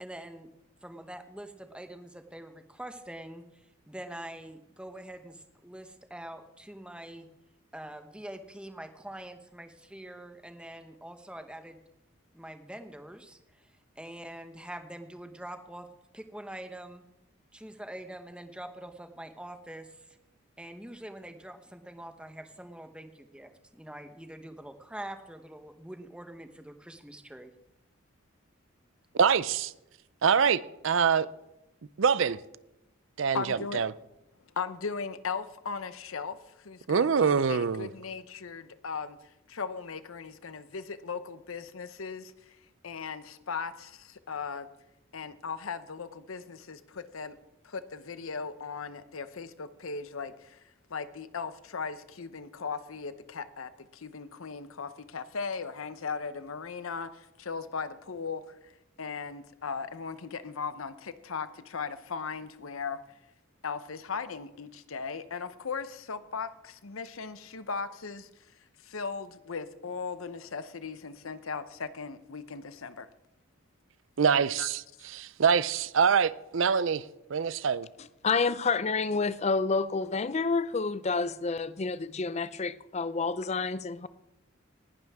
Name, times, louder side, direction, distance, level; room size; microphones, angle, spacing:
voice 1, 0.0-0.5 0.8-7.3 7.7-11.8 12.3-15.9 16.1-17.0 17.5-20.2 20.6-27.5, right 1 dB, 5° right, 1.0 m, -44 dB
voice 2, 29.1-29.7 30.2-31.3 32.0-32.4 33.2-33.9 36.9-37.9 74.2-77.0 77.3-77.9, right 6 dB, 70° right, 0.5 m, -25 dB
voice 3, 33.3-33.8 34.6-39.2 39.5-42.6 42.8-44.7 45.1-47.4 47.6-50.6 50.9-63.0 63.6-68.3 68.8-73.1 74.6-74.7, left 5 dB, 90° left, 0.8 m, -38 dB
voice 4, 78.2-84.1, left 4 dB, 35° left, 0.5 m, -29 dB
19.0 x 12.0 x 3.6 m
head